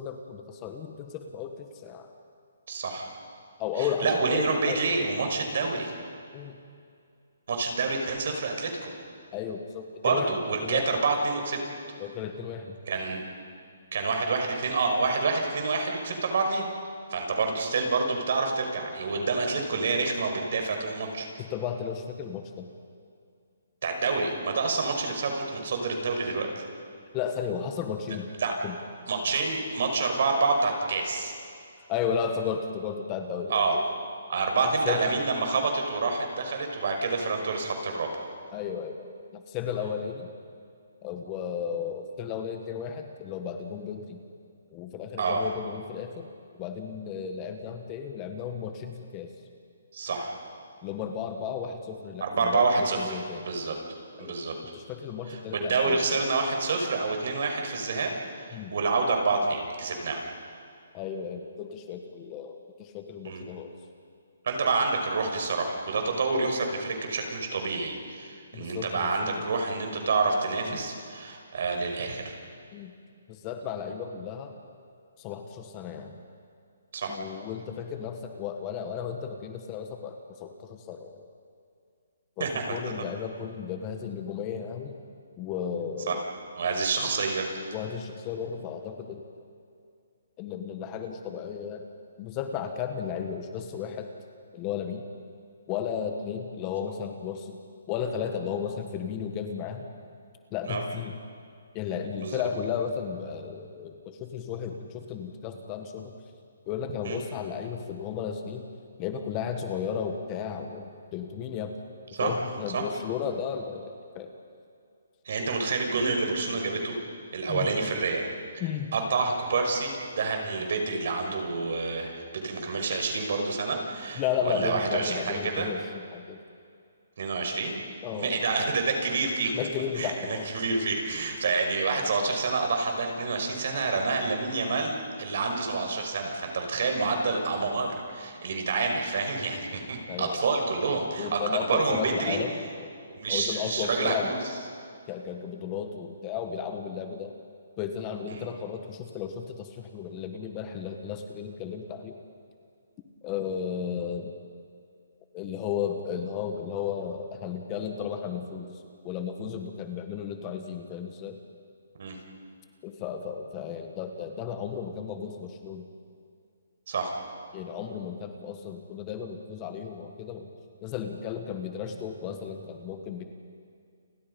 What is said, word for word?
وخسرانين اتنين صفر في اول تلت ساعه صح او اول لا وليه نروح بعيد ليه؟ وماتش الدوري ماتش الدوري اتنين صفر اتلتيكو ايوه بالظبط برضه ورجعت اربعة اتنين وكسبت كان اتنين واحد كان كان واحد واحد اتنين اه واحد واحد اتنين واحد وكسبت اربعة اتنين فانت برضه ستيل برضه بتعرف ترجع وقدام اتلتيكو اللي هي رخمه وبتدافع طول الماتش. انت بقى انت لو مش فاكر الماتش ده بتاع الدوري ما ده اصلا الماتش اللي بسببه انت متصدر الدوري دلوقتي. لا ثانيه هو حصل ماتشين بتاع ماتشين ماتش اربعة اربعة بتاع الكاس ايوه لا افتكرت افتكرت بتاع الدوري اه اربعة اتنين بتاع لامين لما خبطت وراحت دخلت وبعد كده فيران توريس حط الرابع. ايوه ايوه في السنه الاولانيه او في الاولانيه اتنين واحد اللي هو بعد جون بيلتري وفي الاخر كانوا آه. جون في الاخر وبعدين لعبناهم تاني ولعبناهم ماتشين في الكاس صح اللي هم اربعة اربعة وواحد صفر اربعة اربعة واحد صفر بالظبط بالظبط مش فاكر الماتش التاني والدوري خسرنا واحد صفر او اتنين واحد في الذهاب والعوده اربعة اتنين كسبناه. ايوه ايوه ما كنتش فاكر ما كنتش فاكر الماتش ده خالص. فانت بقى عندك الروح دي الصراحه وده تطور يحسب لفليك بشكل مش طبيعي ان انت بقى عندك روح ان انت تعرف تنافس آه للاخر بالذات مع لعيبه كلها سبعتاشر سنه يعني صح وانت فاكر نفسك و... وانا وانا وانت فاكرين نفسنا مثلا سبعتاشر سنه فكل اللعيبه كل بهذه النجوميه قوي و صح وهذه الشخصيه وهذه الشخصيه برضه فاعتقد ان ان حاجه مش طبيعيه يعني بالذات مع كام من اللعيبه مش بس واحد اللي هو لامين ولا اثنين اللي هو مثلا كوبارسي ولا ثلاثه اللي هو مثلا فيرمينيو وجافي معاه لا ده كتير يعني الفرقه كلها مثلا بشوف لي صاحب شفت البودكاست بتاع الشهر يقول لك انا ببص على اللعيبه في اللي هم نازلين اللعيبه كلها عيال صغيره وبتاع انتوا مين يا ابني صح صح برشلونه ده يعني انت متخيل الجون اللي برشلونه جابته الاولاني في الريال قطعها كوبارسي ده البدري اللي عنده بدري ما كملش عشرين برضه سنه لا لا ولا واحد وعشرين حاجه كده اتنين وعشرين اه ده ده الكبير فيه ده الكبير بتاعك الكبير فيه فيعني واحد سبعتاشر سنه قطعها ده اتنين وعشرين سنه رماها لامين يامال اللي عنده سبعتاشر سنه فانت متخيل معدل الاعمار اللي بيتعامل فاهم يعني اطفال كلهم اكبرهم بدري مش راجل عجوز كبطولات وبتاع وبيلعبوا باللعب ده بقيت انا عاملين ثلاث مرات وشفت لو شفت تصريح لامين امبارح اللي الناس كتير اتكلمت عليه أه اللي هو اللي هو اللي هو احنا بنتكلم طالما احنا بنفوز ولما فوز كانوا بيعملوا اللي انتوا عايزينه فاهم ازاي؟ ف ف ف ده ده, ده عمره ما كان موجود في برشلونه صح يعني عمره ما كان اصلا كنا دايما بنفوز عليهم وكده الناس اللي بيتكلم كان بيدرش توك مثلا كان ممكن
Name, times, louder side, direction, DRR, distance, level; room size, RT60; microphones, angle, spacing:
voice 1, 0.0-2.1 3.6-4.9 6.3-6.6 9.3-10.9 12.0-12.8 21.4-22.7 27.1-28.3 28.6-28.8 31.9-33.8 34.6-35.1 38.5-40.3 41.0-44.2 44.7-46.3 46.6-49.3 50.8-53.5 54.2-54.4 54.7-56.2 58.5-58.7 60.9-63.7 68.5-69.4 70.7-70.8 72.7-72.9 73.3-74.5 75.2-76.2 77.1-81.2 82.4-84.9 85.4-86.2 87.7-89.2 90.4-91.9 92.2-94.1 94.5-95.0 95.7-97.6 97.9-99.9 100.5-101.1 101.7-106.1 106.7-108.6 109.0-111.7 112.2-114.3 117.5-117.7 118.6-118.9 124.1-126.4 128.0-128.5 129.5-130.5 140.1-140.4 141.2-142.9 143.3-144.3 145.1-147.3 147.8-152.1 153.2-154.3 155.3-161.4 162.8-165.9 167.5-170.5 170.8-173.2, left 7 dB, 20° left, 6 dB, 1.7 m, -34 dB
voice 2, 2.7-3.1 3.8-5.9 7.5-8.9 10.0-11.6 12.9-13.2 13.9-16.6 17.1-21.3 23.8-26.6 28.4-28.5 29.1-31.3 33.5-33.7 34.3-38.3 45.2-45.5 49.9-50.4 52.2-53.8 54.2-54.5 55.3-58.1 58.4-60.3 63.2-63.4 64.4-72.4 76.9-77.2 82.4-82.9 86.1-86.2 86.6-87.5 100.7-100.8 102.2-102.4 107.0-107.2 112.1-112.3 112.7-112.8 115.2-117.0 117.3-118.3 118.5-118.6 118.9-125.7 127.2-127.8 128.1-129.5 130.0-142.4 143.2-144.4 148.3-148.5 162.0-162.2 166.9-167.1, right 4 dB, 55° right, 3 dB, 5.7 m, -28 dB
30.0 x 27.0 x 5.5 m, 2.3 s
hypercardioid pair, 160°, 0 cm